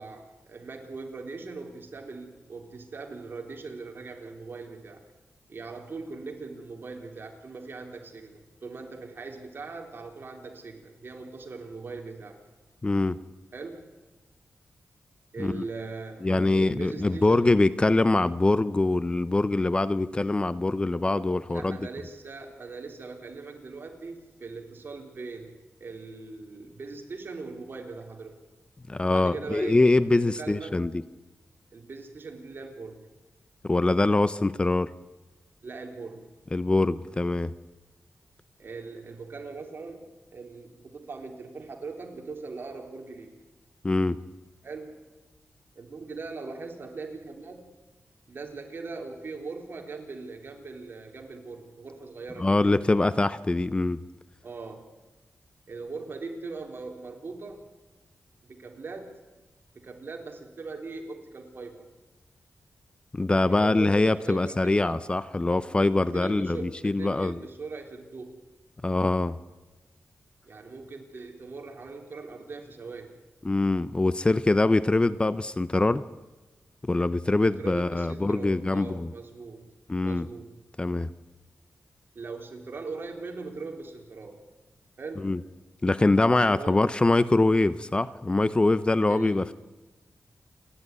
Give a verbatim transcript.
الميكروويف راديشن وبتستقبل وبتستقبل الراديشن اللي راجع من الموبايل بتاعك. هي على طول كونكتد للموبايل بتاعك طول ما في عندك سيجنال، طول ما انت في الحيز بتاعها انت على طول عندك سيجنال، هي متصله بالموبايل بتاعك. امم حلو. يعني البرج بيتكلم مع البرج والبرج اللي بعده بيتكلم مع البرج اللي بعده والحوارات دي. انا لسه انا لسه بكلمك دلوقتي في الاتصال بين البيز ستيشن والموبايل بتاع حضرتك. اه ايه ايه البيز ستيشن دي؟ البيز ستيشن دي اللي هي البورد، ولا ده اللي هو السنترال؟ لا البورد. البرج تمام. المكالمه مثلا بتطلع من تليفون حضرتك بتوصل لاقرب برج ليك. امم حلو. البرج ده لو لاحظت هتلاقي فيه كابلات نازله كده وفي غرفه جنب ال جنب ال جنب البرج، غرفه صغيره اه اللي بتبقى تحت دي. امم اه الغرفه دي بتبقى مربوطه بكابلات بكابلات بس بتبقى دي اوبتيكال فايبر. ده بقى اللي هي بتبقى سريعه صح؟ اللي هو الفايبر ده اللي بيشيل بقى بسرعه الضوء. اه يعني ممكن تمر حوالين الكره الارضيه في ثواني. امم والسلك ده بيتربط بقى بالسنترال ولا بيتربط ببرج جنبه؟ مظبوط امم تمام. لو السنترال قريب منه بيتربط بالسنترال. حلو. امم لكن ده ما يعتبرش مايكروويف صح؟ المايكروويف ده اللي هو بيبقى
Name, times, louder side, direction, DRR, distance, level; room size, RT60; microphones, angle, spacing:
voice 1, 0.0-5.0 5.5-12.4 13.5-13.9 15.3-17.5 21.5-28.4 29.1-30.8 31.7-33.0 35.6-36.3 38.6-43.3 44.6-45.0 45.8-47.7 48.3-52.6 54.4-54.9 55.7-57.6 58.4-59.2 59.8-61.9 63.5-64.8 66.0-68.3 70.4-73.2 77.4-79.7 80.0-80.5 82.2-84.5 85.0-85.3 86.1-86.3 86.6-86.8 89.1-89.4, right 4 dB, 55° right, 3 dB, 3.7 m, -40 dB
voice 2, 12.8-13.2 15.4-15.6 16.2-21.8 28.9-30.9 33.6-34.9 36.5-37.5 43.8-44.2 52.4-54.0 63.1-67.4 68.8-69.4 73.4-76.0 76.8-79.1 79.9-80.3 80.8-81.1 85.2-85.4 85.8-89.5, left 2 dB, 25° left, 15 dB, 0.7 m, -23 dB
29.0 x 11.5 x 9.6 m, 1.2 s
wide cardioid pair, 100°, 4 cm